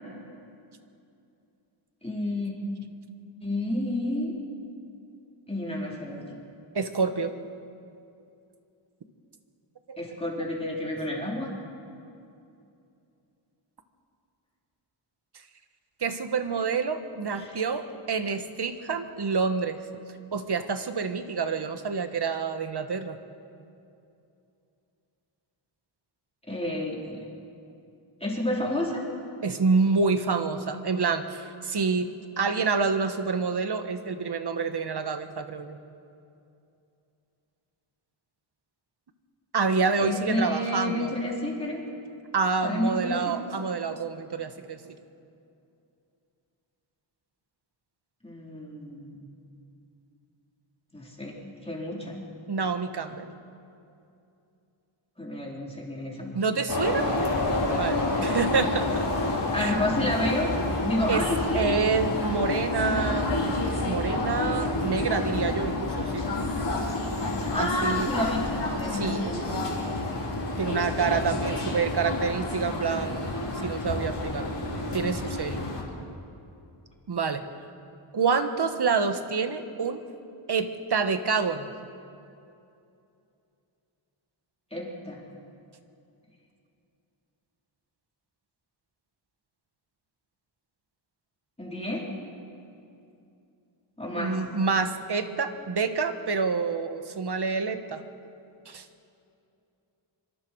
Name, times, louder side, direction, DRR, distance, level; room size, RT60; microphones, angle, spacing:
voice 1, 2.0-2.5 3.4-4.3 5.5-6.2 10.0-11.5 17.3-17.5 26.5-27.2 28.2-29.0 40.0-41.8 42.6-43.2 48.2-49.2 50.9-51.4 51.6-52.2 55.2-56.4 59.5-60.5 60.8-61.7 67.4-69.4 84.7-85.2 91.6-92.0 94.0-94.4, left 1 dB, 10° left, -4 dB, 4.6 m, -30 dB
voice 2, 6.7-7.3 9.9-10.0 16.0-19.8 20.3-23.2 29.4-32.1 32.4-35.8 39.5-41.1 42.3-44.9 52.5-53.3 56.3-57.3 57.7-59.1 59.6-59.7 61.1-61.2 61.5-63.6 63.8-66.5 67.6-68.1 68.9-69.2 70.6-73.4 73.6-74.6 74.9-75.6 77.1-77.4 78.1-80.0 80.5-81.7 94.1-98.0 98.6-98.8, right 5 dB, 50° right, 8 dB, 1.4 m, -27 dB
sound 1, 56.7-75.8, left 2 dB, 55° left, 4.3 m, -29 dB
25.0 x 25.0 x 4.8 m, 2.6 s
wide cardioid pair, 120°, 50 cm